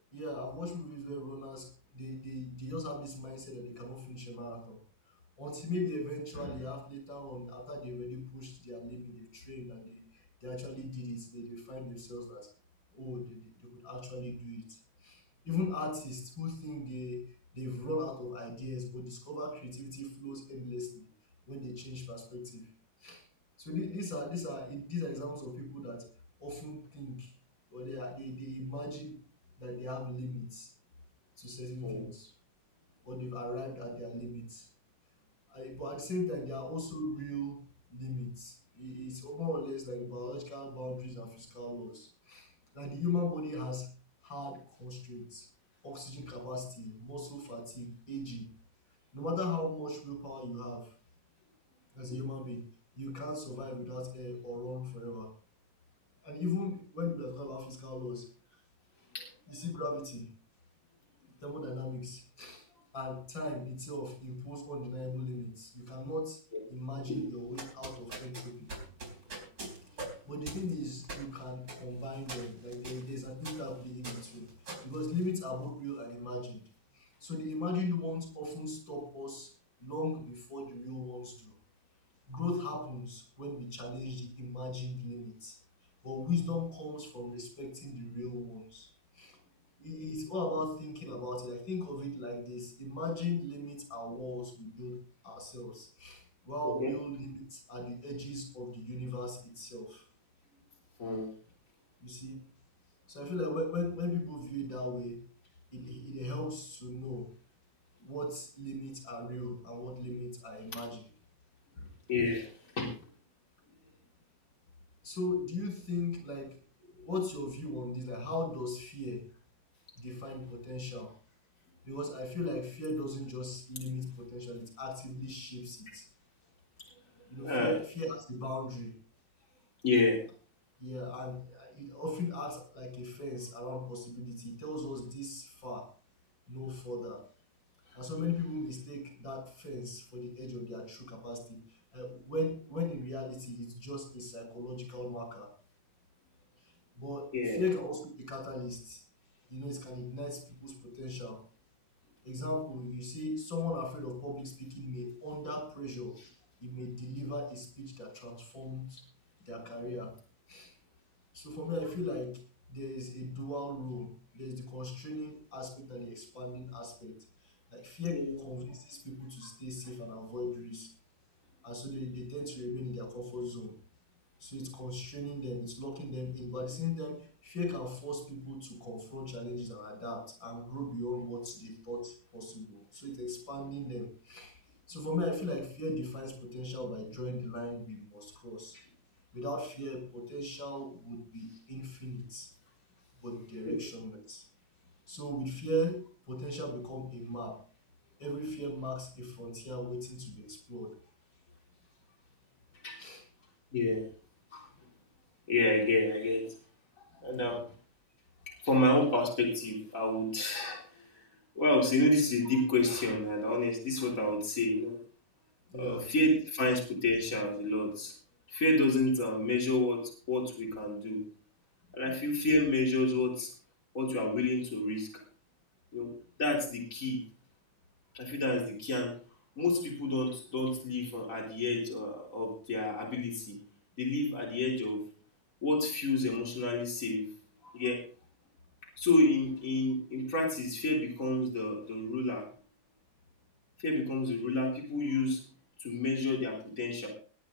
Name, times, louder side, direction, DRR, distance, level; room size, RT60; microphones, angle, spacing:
voice 1, 0.1-1.7 1.9-4.8 5.4-12.5 12.9-14.8 15.0-17.3 17.5-21.0 21.5-22.7 23.0-23.2 23.6-26.0 26.4-27.3 27.7-29.2 29.6-30.7 31.4-32.3 33.0-34.7 35.5-37.6 37.9-43.9 44.2-45.5 45.8-48.5 49.1-50.9 51.9-52.6 53.0-55.3 56.2-58.3 59.5-60.3 61.4-62.7 62.9-66.4 66.7-68.7 69.9-74.5 74.8-76.6 76.9-79.5 79.8-81.5 82.3-85.6 86.0-88.9 89.2-89.4 89.8-95.0 95.2-100.0 102.0-102.4 103.1-105.2 105.7-107.3 108.0-111.0 111.7-111.9 115.0-119.3 120.0-121.1 121.8-126.1 127.3-128.9 130.8-135.9 136.5-137.2 137.9-141.6 141.9-145.5 147.0-149.0 149.5-151.4 152.2-156.2 156.6-159.0 159.4-160.1 160.5-160.7 161.3-162.4 162.7-167.2 167.7-170.9 171.6-173.7 174.4-184.6 184.9-188.8 189.3-192.5 193.2-194.4 195.1-197.6 198.2-201.0 203.0-203.2 207.3-207.6 215.7-216.1 222.0-222.2, left 2 dB, 90° left, 3 dB, 7.6 m, -39 dB
sound 1, 67.4-75.8, right 2 dB, 70° right, 5.1 m, -45 dB
voice 2, 101.0-101.3 112.1-112.5 112.8-112.9 127.4-127.7 129.8-130.2 147.3-147.6 168.1-168.4 193.7-193.8 202.8-203.0 203.7-204.0 204.5-204.6 205.5-206.4 207.2-207.6 208.6-211.2 211.6-215.0 215.7-218.1 218.5-221.2 221.9-223.5 223.9-225.1 225.9-226.1 226.4-227.2 228.1-229.1 229.6-233.6 234.0-235.0 235.6-237.3 237.6-238.0 239.0-242.5 243.8-245.4 245.8-247.1, left 2 dB, 45° left, -2 dB, 4.3 m, -29 dB
21.0 x 10.0 x 4.0 m, 0.40 s
omnidirectional pair, 2.0 m